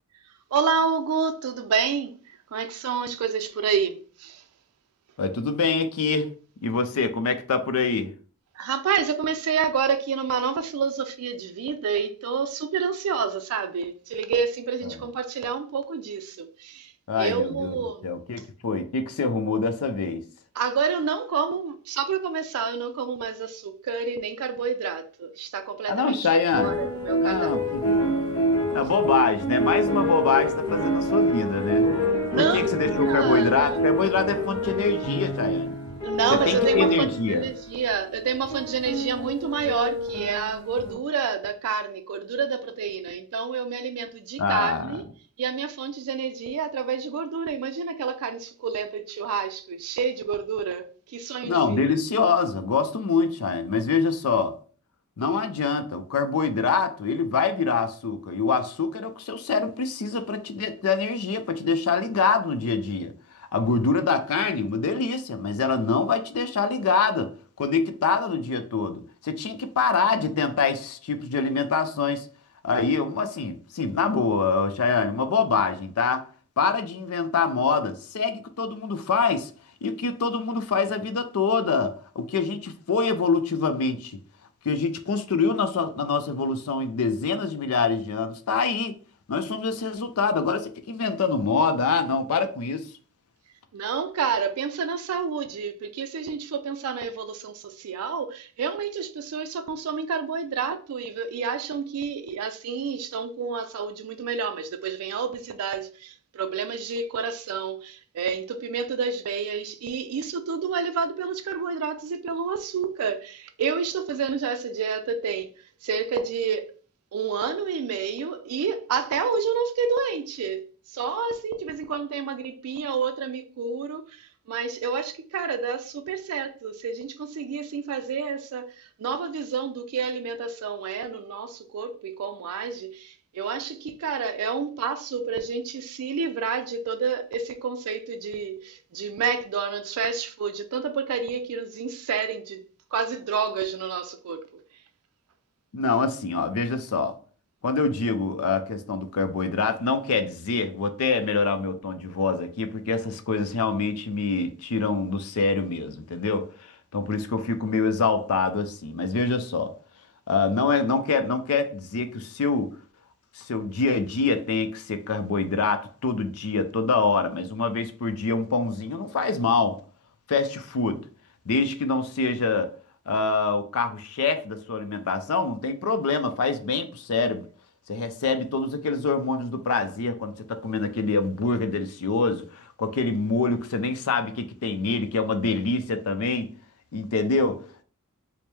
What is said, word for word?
Olá, Hugo, tudo bem? Como é que são as coisas por aí? Vai tudo bem aqui. E você, como é que tá por aí? Rapaz, eu comecei agora aqui numa nova filosofia de vida e tô super ansiosa, sabe? Te liguei assim pra gente compartilhar um pouco disso. Ai, meu Deus do Eu céu, o que que foi? O que que você arrumou dessa vez? agora eu não como, só para começar, eu não como mais açúcar e nem carboidrato. Está Ah, não, completamente Chayane. fora do meu cardápio. Não, é bobagem, né? Mais uma bobagem que você tá fazendo na sua vida, né? Por que que você deixou o Não, carboidrato? Carboidrato é fonte de energia, Chayane. não, Você mas tem eu que tenho ter uma fonte de energia. energia. Eu tenho uma fonte de energia muito maior, que é a gordura da carne, gordura da proteína. Então eu me alimento de Ah, carne e a minha fonte de energia é através de gordura. Imagina aquela carne suculenta de churrasco, cheia de gordura. Que sonho de não, vida. deliciosa. Gosto muito, Chayane. Mas veja só, não adianta. O carboidrato, ele vai virar açúcar. E o açúcar é o que o seu cérebro precisa para te de- dar energia, para te deixar ligado no dia a dia. A gordura da carne, uma delícia, mas ela não vai te deixar ligada, conectada no dia todo. Você tinha que parar de tentar esses tipos de alimentações. Aí, uma assim, sim, na boa, Chayane, uma bobagem, tá? Para de inventar moda, segue o que todo mundo faz e o que todo mundo faz a vida toda. O que a gente foi evolutivamente, o que a gente construiu na, sua- na nossa evolução em dezenas de milhares de anos, está aí. Nós somos esse resultado. Agora você fica inventando moda. Ah, não, para com isso. Não, cara, pensa na saúde, porque se a gente for pensar na evolução social, realmente as pessoas só consomem carboidrato e, e acham que assim estão com a saúde muito melhor, mas depois vem a obesidade, problemas de coração, é, entupimento das veias, e isso tudo é levado pelos carboidratos e pelo açúcar. Eu estou fazendo já essa dieta tem cerca de um ano e meio e até hoje eu não fiquei doente. Só assim, de vez em quando tem uma gripinha, outra me curo. Mas eu acho que, cara, dá super certo. Se a gente conseguir, assim, fazer essa nova visão do que a alimentação é no nosso corpo e como age, eu acho que, cara, é um passo para a gente se livrar de todo esse conceito de, de McDonald's, fast food, de tanta porcaria que nos inserem de quase drogas no nosso corpo. Não, assim, ó, veja só. Quando eu digo a questão do carboidrato, não quer dizer, vou até melhorar o meu tom de voz aqui, porque essas coisas realmente me tiram do sério mesmo, entendeu? Então por isso que eu fico meio exaltado assim. Mas veja só, ah, não é, não quer, não quer dizer que o seu, seu dia a dia tenha que ser carboidrato todo dia, toda hora, mas uma vez por dia um pãozinho não faz mal. Fast food, desde que não seja ah, o carro-chefe da sua alimentação, não tem problema, faz bem pro cérebro. Você recebe todos aqueles hormônios do prazer quando você está comendo aquele hambúrguer delicioso, com aquele molho que você nem sabe o que que tem nele, que é uma delícia também, entendeu?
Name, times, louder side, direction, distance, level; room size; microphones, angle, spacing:
voice 1, 0.5-2.2 2.5-4.4 8.6-16.9 17.2-18.1 20.6-26.2 26.5-27.8 32.3-32.7 33.1-33.8 36.0-45.0 45.4-51.8 93.7-115.5 115.8-116.7 117.1-142.6 142.9-144.6, right 6 dB, 80° right, 0.4 m, -29 dB
voice 2, 5.2-6.3 6.6-8.1 14.8-14.9 17.1-17.7 18.0-20.2 25.9-26.8 27.2-27.8 28.7-31.9 32.3-35.7 36.3-37.5 44.4-44.9 51.4-54.5 55.2-67.3 67.6-72.3 72.6-76.3 76.6-79.5 79.8-84.2 84.6-89.0 89.3-92.9 145.7-147.1 147.6-159.7 160.3-162.7 163.4-169.8 170.3-171.0 171.5-172.7 173.1-177.4 177.9-186.5 186.9-187.8, left 4 dB, 80° left, 0.5 m, -25 dB
Welte Mignon Piano, 26.5-37.6 38.1-40.9, equal, 15° left, 0.9 m, -26 dB
4.4 x 2.1 x 3.3 m
head